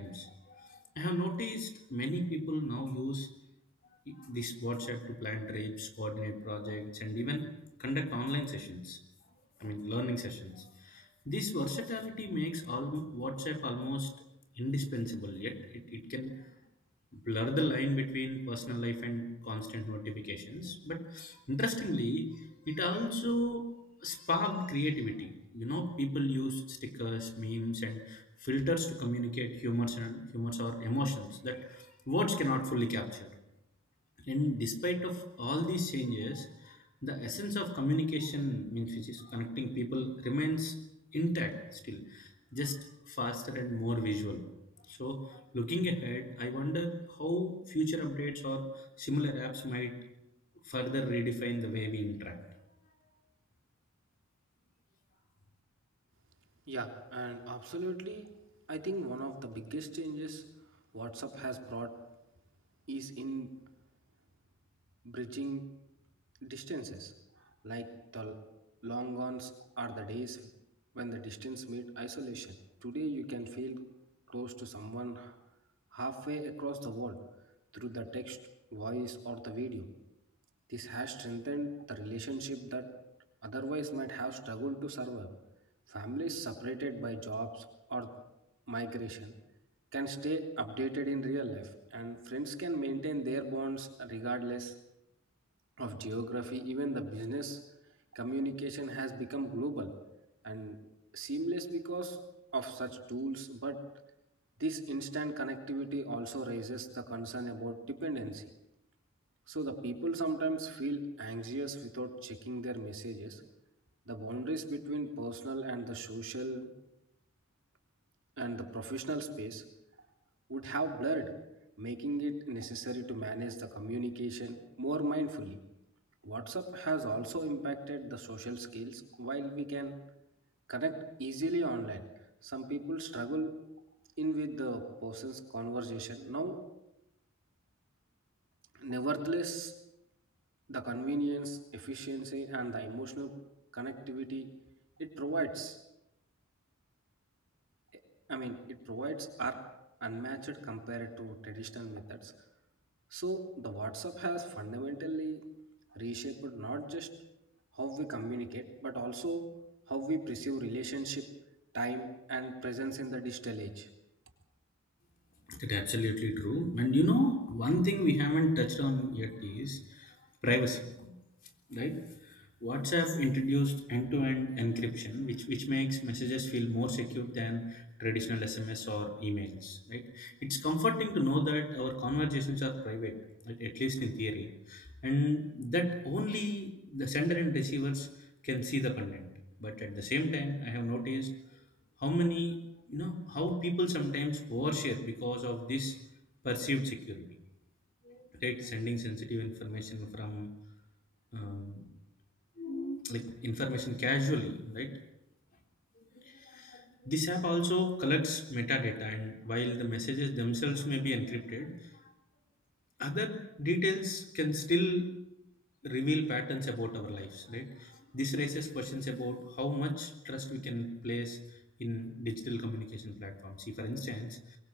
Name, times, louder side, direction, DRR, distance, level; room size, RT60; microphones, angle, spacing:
voice 1, 0.0-3.3 4.1-7.4 7.8-9.0 9.6-14.1 14.6-16.4 17.1-22.3 22.7-23.6 24.0-33.3 34.3-36.8 37.0-40.7 41.1-42.8 43.1-44.4 44.9-49.9 50.7-52.4 165.5-170.2 170.4-171.2 171.7-172.0 172.6-183.1 183.5-188.1 188.4-189.3 189.6-191.3 192.0-192.6 192.9-196.0 196.4-197.3 198.0-200.5 201.3-201.9 202.6-204.9 206.2-211.9 213.0-215.1 215.8-221.4 221.8-224.6, left 1 dB, 45° left, 5 dB, 3.6 m, -34 dB
voice 2, 56.7-58.3 58.7-60.4 60.9-61.9 62.9-63.5 65.0-65.6 66.4-67.1 67.6-67.9 68.1-68.3 68.8-69.5 69.8-70.4 70.9-72.5 72.8-73.8 74.3-75.4 75.9-77.2 77.7-78.4 78.7-79.9 80.7-82.9 83.4-85.3 85.9-88.1 88.7-89.3 89.9-94.7 95.8-97.6 98.1-99.9 100.4-100.8 101.1-102.2 102.5-103.8 104.6-108.5 109.5-113.4 114.1-116.7 118.4-119.6 120.5-121.3 121.8-125.6 126.2-129.9 130.7-130.9 131.2-132.0 132.4-133.5 134.2-136.6 138.7-139.7 140.7-143.3 143.7-144.5 145.0-145.8 148.3-149.6 150.0-152.3 153.1-155.4 155.9-157.1 157.7-159.4 159.9-161.3 161.7-163.9, right 2 dB, 70° right, 4 dB, 3.5 m, -37 dB
23.5 x 23.5 x 7.7 m, 0.87 s
head